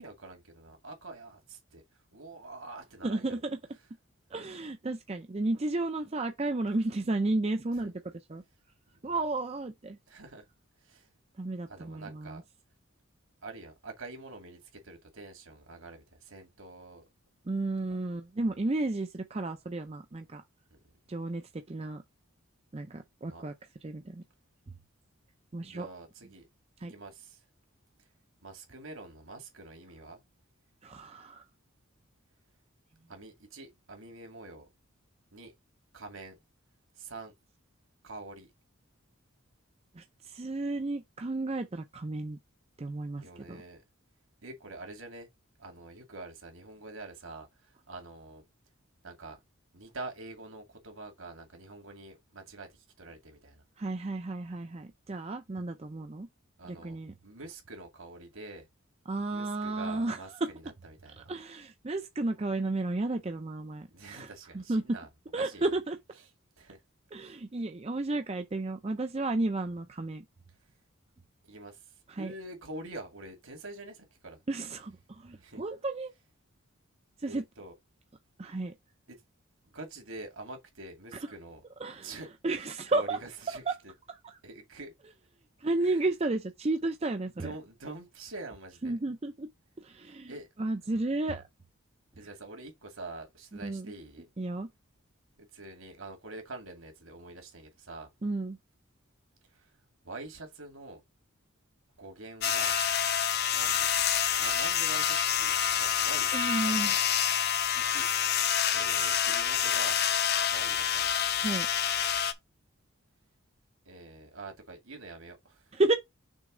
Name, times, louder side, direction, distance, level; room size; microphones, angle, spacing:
voice 1, 0.0-1.8 2.1-3.4 7.8-7.9 9.0-9.1 10.1-10.4 10.8-11.1 11.7-12.4 13.4-17.0 20.7-20.8 23.2-23.5 25.7-26.5 26.8-27.4 28.4-30.2 33.1-34.7 35.3-35.5 35.9-36.4 37.0-37.3 38.0-38.5 43.2-43.8 44.4-45.3 45.6-48.4 49.0-49.4 49.7-53.6 56.6-58.7 59.3-61.3 63.9-65.1 65.4-65.7 66.6-66.8 71.4-74.4 75.4-75.6 77.2-77.7 79.1-79.2 79.6-81.6 82.0-83.9 84.4-84.9 85.8-86.0 87.4-88.9 90.0-90.5 92.2-94.3 95.4-98.1 99.5-99.7 100.0-101.0 102.0-102.8 103.5-104.1 104.4-106.3 106.6-107.0 107.4-108.1 108.7-110.0 110.5-111.1 113.9-115.8, right 2 dB, 70° right, 2.4 m, -46 dB
voice 2, 3.0-3.6 4.3-8.4 9.0-10.0 11.4-12.4 17.5-20.4 21.1-22.0 22.7-23.5 23.8-24.2 25.5-25.9 26.8-26.9 30.8-31.4 39.9-42.4 42.8-43.6 53.8-56.3 56.7-57.1 59.1-60.5 61.2-64.3 64.5-65.0 65.3-66.0 67.1-70.2 72.1-72.3 74.5-76.1 77.2-77.4 78.4-78.7 81.1-81.3 81.8-82.2 82.4-83.2 83.7-83.8 85.6-87.5 88.8-89.5 89.8-90.3 90.6-91.5 93.6-93.9 94.4-94.7 98.2-98.6 106.3-107.1 111.4-111.7 115.7-115.9, right 2 dB, 30° right, 0.5 m, -32 dB
sound 1, 102.4-112.3, left 9 dB, 50° left, 0.7 m, -27 dB
6.3 x 3.5 x 4.9 m
head